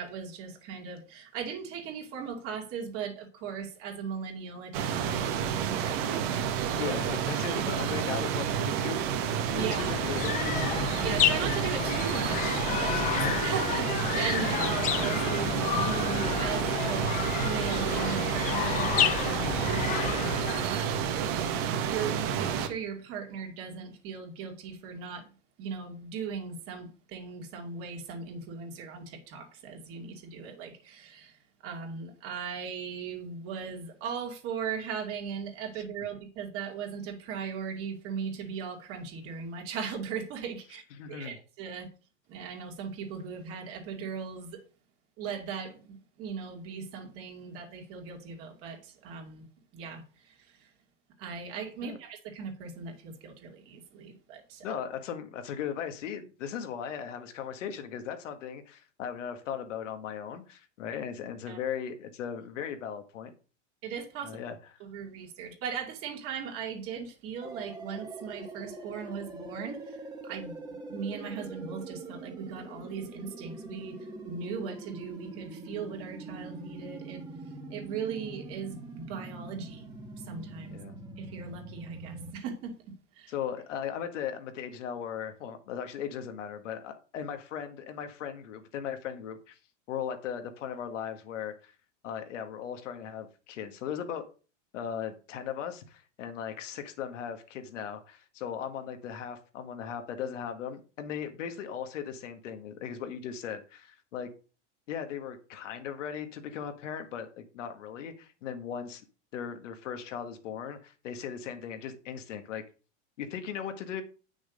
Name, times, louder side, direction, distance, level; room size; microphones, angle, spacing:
voice 1, 0.0-6.8 7.4-7.6 9.5-9.9 11.0-21.3 21.8-25.3 25.6-40.8 41.1-41.9 42.3-44.6 45.2-49.5 49.7-50.7 51.2-54.7 61.5-61.6 63.8-64.4 64.8-70.6 70.9-74.0 74.3-77.2 77.7-79.9 80.2-80.8 81.2-82.7 83.2-83.3, right 6 dB, 40° right, 2.5 m, -38 dB
sound 1, 4.7-22.7, right 8 dB, 55° right, 1.7 m, -30 dB
voice 2, 6.8-10.4 12.9-13.5 41.0-41.4 51.8-52.0 54.6-63.3 64.2-64.6 80.7-80.9 83.3-89.6 89.9-91.7 92.0-94.2 94.7-104.3 104.9-109.0 109.3-112.6 113.2-114.0, left 8 dB, 80° left, 1.8 m, -38 dB
sound 2, 9.3-20.8, left 10 dB, 20° left, 0.6 m, -31 dB
sound 3, 67.4-82.3, right 3 dB, 10° right, 1.5 m, -43 dB
8.9 x 6.2 x 5.2 m
supercardioid pair, 145°, 36 cm